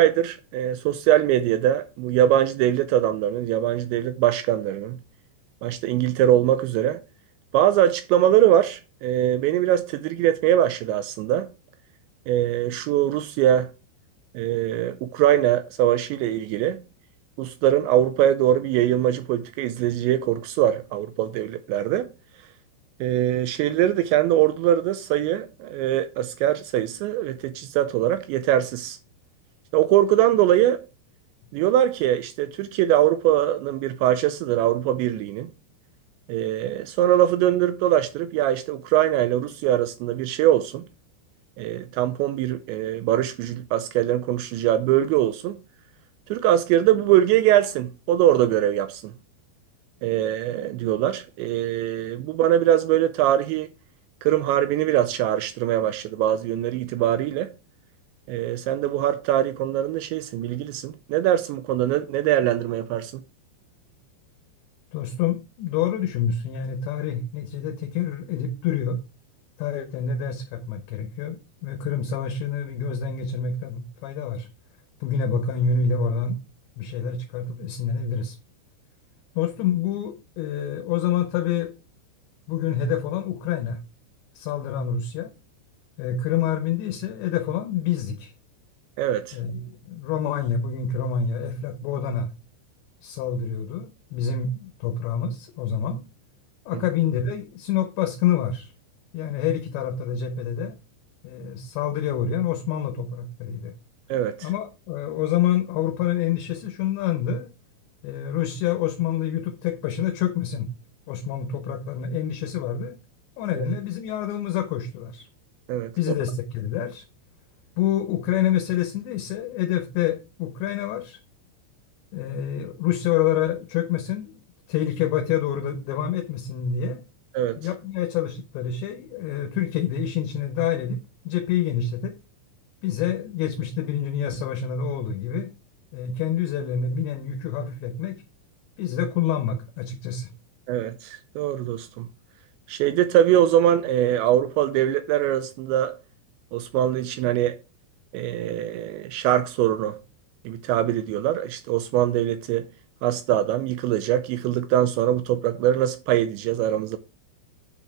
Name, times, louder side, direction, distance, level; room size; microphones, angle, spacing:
voice 1, 0.0-5.0 5.6-7.0 7.5-11.5 12.3-13.7 14.3-16.8 17.4-22.1 23.0-29.0 29.7-30.8 31.5-35.5 36.3-40.9 41.6-45.6 46.3-49.1 50.0-53.7 54.2-57.5 58.3-63.2 89.0-89.4 96.7-96.8 104.1-104.5 113.6-113.7 115.7-115.9 127.3-127.6 140.7-142.1 142.7-146.0 146.5-147.6 148.1-150.0 150.5-152.7 153.0-157.0, right 12 dB, 85° right, 2.7 m, -22 dB
voice 2, 64.9-69.0 69.6-74.5 75.0-76.4 76.8-78.4 79.4-81.7 82.5-83.8 84.3-85.3 86.0-88.3 89.3-92.3 93.0-96.0 96.7-98.7 99.1-100.8 101.2-103.7 104.4-107.5 108.0-110.7 111.1-112.9 113.4-115.3 116.0-117.0 117.8-121.2 122.1-124.4 124.7-127.0 127.6-131.0 131.2-132.1 132.8-135.5 135.9-138.2 138.8-140.3, left 8 dB, 75° left, 3.0 m, -27 dB
9.1 x 7.3 x 3.6 m
omnidirectional pair, 5.6 m